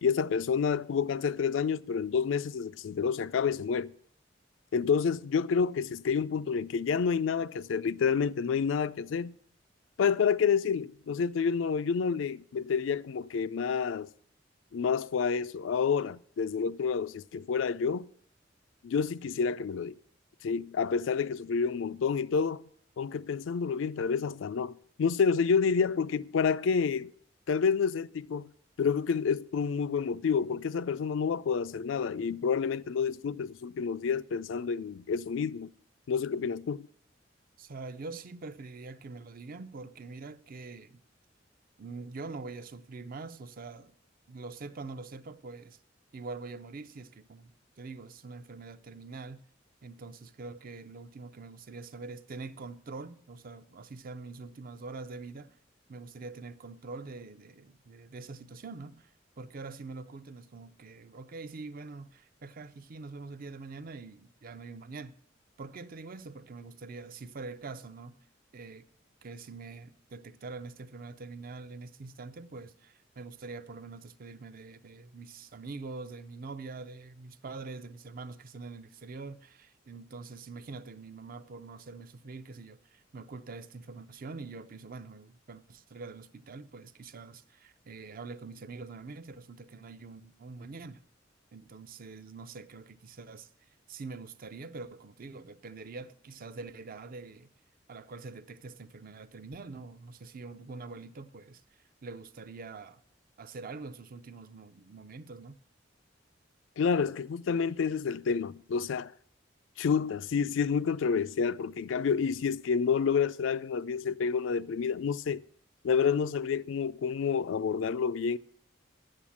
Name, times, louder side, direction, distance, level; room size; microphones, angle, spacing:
voice 1, 0.0-3.9 4.7-9.3 10.0-14.1 14.7-18.1 18.8-20.0 20.4-22.6 23.0-27.1 27.5-28.5 28.8-35.7 36.1-36.9 106.8-109.1 109.8-115.4 115.8-118.4, left 6 dB, 85° left, 0.4 m, -29 dB
voice 2, 37.6-41.0 41.8-43.9 44.3-45.8 46.1-49.4 49.8-55.6 55.9-65.1 65.6-68.2 68.5-68.9 69.2-91.0 91.5-93.5 93.9-97.5 97.9-101.6 102.0-103.0 103.4-105.6, right 3 dB, 50° right, 0.5 m, -44 dB
8.7 x 7.0 x 7.2 m
head